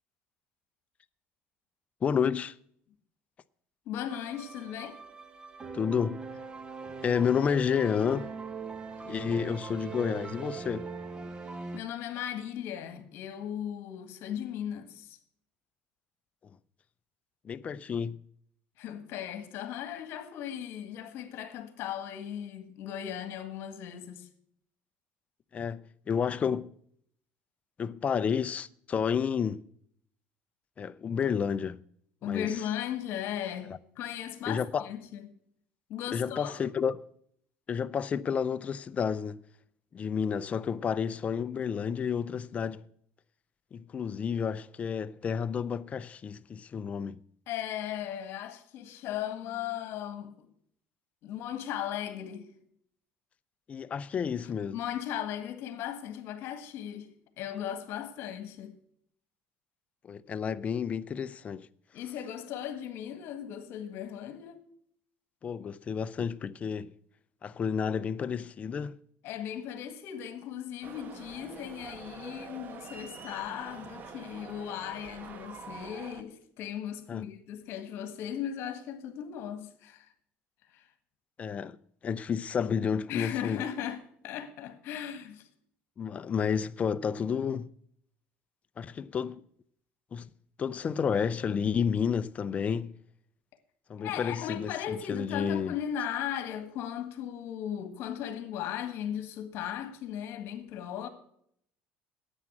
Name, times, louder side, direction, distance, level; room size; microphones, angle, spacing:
voice 1, 2.0-2.5 5.7-6.2 7.0-8.3 9.1-10.9 17.4-18.2 25.5-26.7 27.8-29.6 30.8-31.8 32.2-32.5 34.5-34.9 36.1-36.9 37.7-39.4 39.9-42.8 43.7-47.2 53.7-54.8 60.1-61.7 65.4-66.9 67.4-69.0 77.1-77.2 81.4-81.8 82.0-83.6 86.0-87.7 88.8-89.4 90.1-90.3 90.6-92.9 93.9-95.8, left 7 dB, 30° left, 0.5 m, -30 dB
voice 2, 3.9-5.0 11.7-15.2 18.8-24.3 32.2-35.3 35.9-36.6 47.5-50.5 51.2-52.5 54.7-58.7 61.9-64.6 69.2-80.1 80.7-80.9 83.1-85.5 94.0-101.1, left 10 dB, 60° left, 1.7 m, -37 dB
sound 1, 4.1-11.8, right 5 dB, 20° right, 0.8 m, -41 dB
sound 2, 70.8-76.2, right 5 dB, 40° right, 1.3 m, -46 dB
9.9 x 8.6 x 6.2 m
cardioid pair, 125°, 5 cm